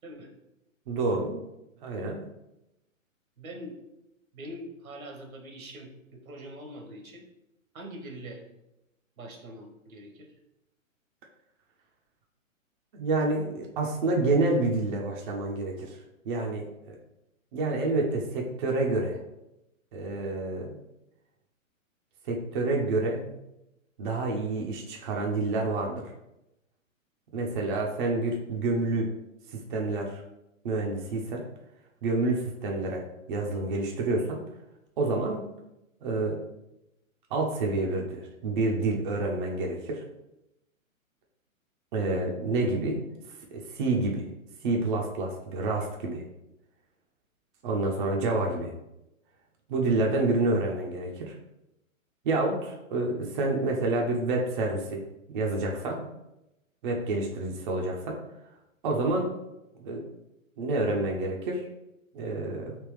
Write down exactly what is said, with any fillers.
Değil mi? Doğru. Aynen. Ben benim halihazırda bir işim, bir projem olmadığı için hangi dille başlamam gerekir? Yani aslında genel bir dille başlaman gerekir. Yani e, yani elbette sektöre göre e, sektöre göre daha iyi iş çıkaran diller vardır. Mesela sen bir gömülü sistemler mühendisiysen, gömülü sistemlere yazılım geliştiriyorsan, o zaman e, alt seviye bir dil, bir dil öğrenmen gerekir. E, ne gibi? C gibi, C plus plus gibi, Rust gibi, ondan sonra Java gibi. Bu dillerden birini öğrenmen gerekir. Yahut e, sen mesela bir web servisi yazacaksan, web geliştiricisi olacaksan, o zaman e, ne öğrenmen gerekir? E,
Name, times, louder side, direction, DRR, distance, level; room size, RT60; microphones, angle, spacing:
voice 1, 0.9-1.4 1.8-2.3 12.9-16.0 16.2-17.0 17.5-19.2 19.9-20.7 22.2-23.3 24.0-26.0 27.3-29.1 29.5-30.2 30.6-31.4 32.0-33.0 33.3-34.4 35.0-35.5 36.0-36.4 37.3-40.0 41.9-43.0 43.7-44.3 44.6-46.2 47.6-48.7 49.7-51.4 52.2-55.0 55.3-56.1 56.8-58.2 58.8-59.3 59.7-60.0 60.6-61.7 62.1-62.8, right 2 dB, 40° right, 0 dB, 0.5 m, -28 dB
voice 2, 3.4-3.8 4.3-7.2 7.7-8.4 9.2-10.3 42.0-42.2, right 1 dB, 80° right, 2 dB, 1.1 m, -43 dB
3.4 x 2.9 x 3.0 m, 0.90 s
hypercardioid pair, 140°, 41 cm